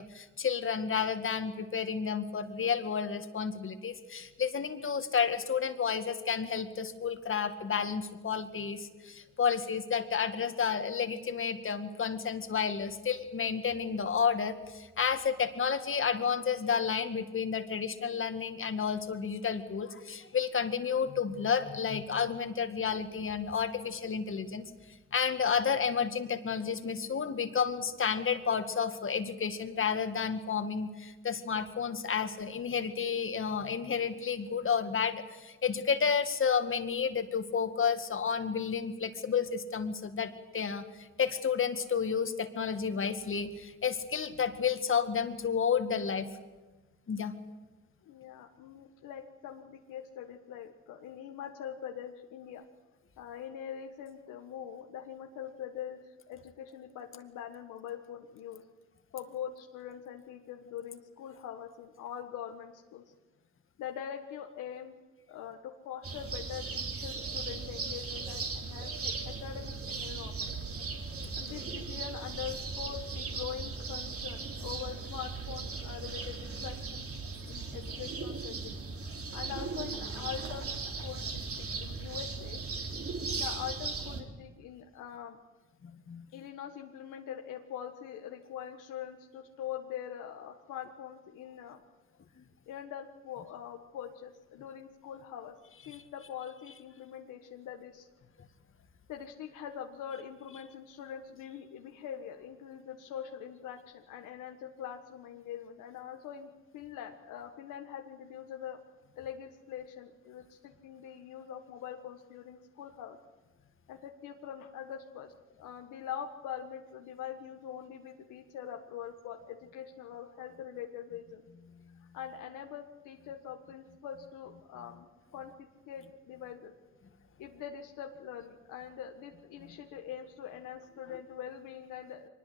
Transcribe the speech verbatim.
children rather than preparing them for real world responsibilities. Listening to stu- student voices can help the school craft balanced policies, policies that address the legitimate um, concerns while still maintaining the order. As the technology advances, the line between the traditional learning and also digital tools will continue to blur, like augmented reality and artificial intelligence and other emerging technologies may soon become standard parts of education rather than forming the smartphones as inherently, uh, inherently good or bad. Educators uh, may need to focus on building flexible systems that uh, tech students to use technology wisely, a skill that will serve them throughout their life. Yeah. Yeah, mm, like some of the case studies, like uh, in Himachal Pradesh, India. Uh, in a recent uh, move, the Himachal Pradesh Education Department banned mobile phone use for both students and teachers during school hours in all government schools. The directive aims uh, to foster better digital student engagement and enhance the academic environment. And this decision underscores the growing concern over smartphone uh, related distractions in educational settings. And also in Alton School District in U S A, the Alton School District in um, Illinois implemented a policy requiring students to store their uh, smartphones in uh, under po- uh, porches during school hours. Since the policy's implementation, the, dis- the district has observed improvements in students' be- behavior, increased social interaction, and enhanced classroom engagement. And also in Finland, uh, Finland has introduced the legislation restricting the use of mobile phones during school hours, effective from August first. Uh, the law permits device use only with teacher approval for educational or health related reasons and enables teachers or principals to um, confiscate devices if they disrupt learning. And uh, this initiative aims to enhance student well-being and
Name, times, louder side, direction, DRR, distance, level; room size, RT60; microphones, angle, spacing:
voice 1, 0.0-24.7 25.1-46.3 47.1-47.3 85.8-86.3, left 6 dB, 45° left, 8 dB, 2.1 m, -31 dB
voice 2, 48.0-52.7 53.2-58.6 59.1-63.0 63.8-64.9 65.3-70.5 71.3-77.0 77.4-78.8 79.1-82.6 83.3-85.4 86.3-91.8 92.7-95.6 95.8-98.1 99.1-108.8 109.2-113.2 113.9-121.4 122.1-126.7 127.4-132.3, left 9 dB, 90° left, 3 dB, 1.6 m, -43 dB
sound 1, 66.0-84.2, right 4 dB, 50° right, 3.7 m, -38 dB
24.0 x 20.5 x 7.9 m, 1.2 s
cardioid pair, 90°, 30 cm